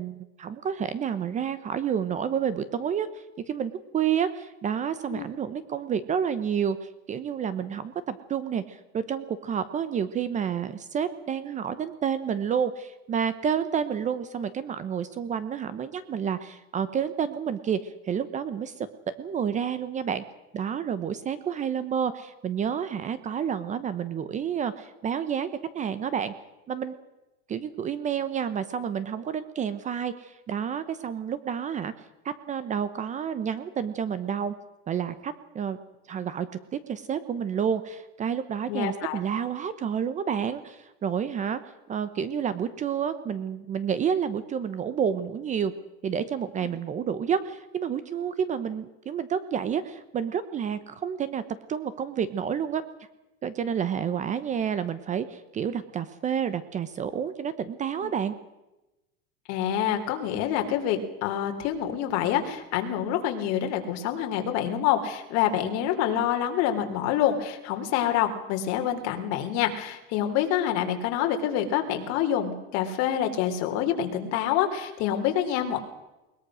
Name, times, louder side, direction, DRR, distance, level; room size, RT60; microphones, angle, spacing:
voice 1, 0.0-18.9 19.2-20.2 20.5-25.5 25.7-26.3 26.7-27.0 27.5-31.9 32.2-34.5 34.9-35.8 36.1-41.6 41.9-45.7 46.0-51.4 51.7-52.8 53.4-58.3, right 8 dB, 20° right, 14 dB, 0.9 m, -29 dB
voice 2, 38.7-39.2 46.6-46.7 58.0-58.1 59.5-75.8, left 10 dB, 50° left, 5 dB, 3.5 m, -27 dB
21.5 x 21.0 x 6.3 m, 1.0 s
supercardioid pair, 165°, 34 cm